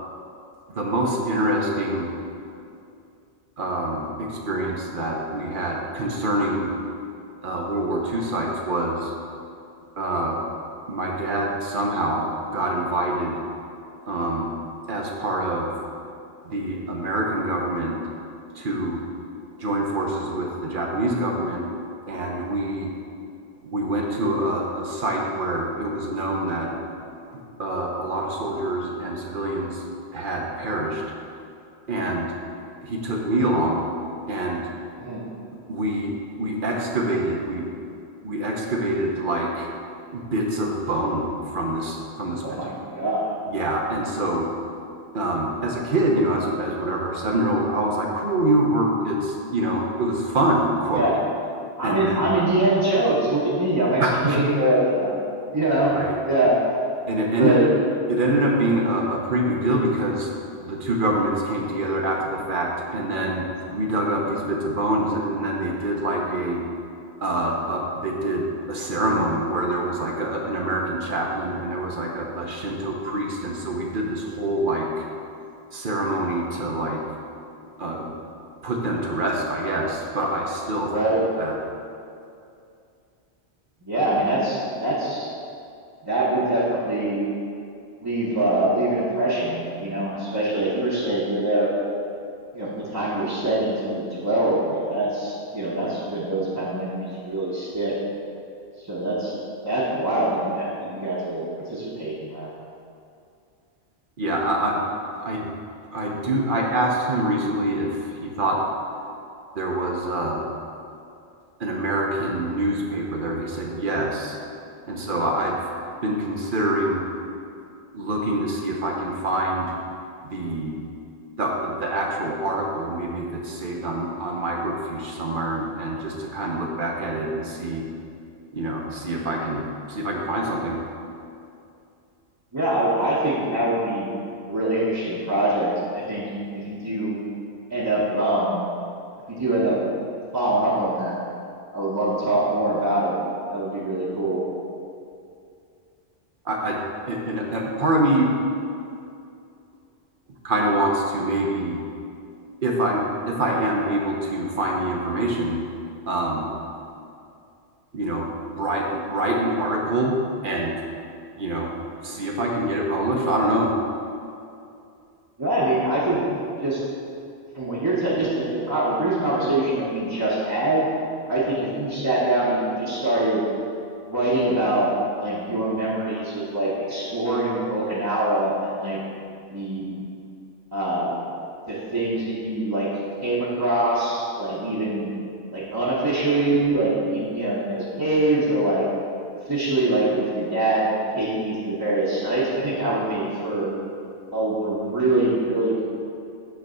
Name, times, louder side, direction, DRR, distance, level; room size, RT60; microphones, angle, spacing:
voice 1, 0.7-2.1 3.6-6.7 7.4-9.1 10.0-10.4 10.9-13.4 14.1-14.5 14.9-15.7 16.4-18.0 18.5-19.0 19.6-21.7 22.1-22.9 23.6-26.7 27.3-29.8 30.1-31.0 31.9-32.3 32.8-33.9 34.3-34.6 35.7-37.6 38.2-39.7 40.1-42.6 43.5-44.5 45.1-51.1 51.8-52.3 54.0-54.4 55.9-56.2 57.1-57.7 58.1-60.3 60.6-66.6 67.2-75.0 75.7-77.0 77.8-78.1 78.6-81.0 81.4-81.5 104.2-104.8 105.1-105.5 105.9-108.6 109.5-110.5 111.6-114.4 114.8-115.7 116.0-117.0 117.9-119.7 120.2-120.8 121.4-127.9 128.5-130.8 146.4-146.8 147.1-148.3 150.4-151.8 152.6-155.6 156.1-156.5 157.9-160.8 161.4-161.7 162.0-163.7, right 1 dB, 55° right, 0 dB, 0.9 m, -25 dB
voice 2, 42.4-43.3 50.9-51.2 51.8-55.1 55.5-55.9 56.2-56.6 57.3-57.7 80.9-81.3 83.8-85.3 86.0-87.3 88.0-91.7 92.5-97.9 98.8-99.3 99.6-101.4 101.7-102.5 132.5-134.1 134.5-137.2 137.7-138.6 139.3-139.8 140.3-141.2 141.7-143.2 143.5-144.4 165.4-166.2 166.6-166.8 167.5-170.8 171.3-173.4 174.1-174.9 175.2-179.0 179.5-180.0 180.7-181.2 181.7-182.9 183.2-185.1 185.5-188.8 189.5-193.7 194.3-195.8, right 1 dB, 20° right, -9 dB, 0.9 m, -23 dB
8.2 x 3.3 x 6.2 m, 2.5 s
omnidirectional pair, 1.1 m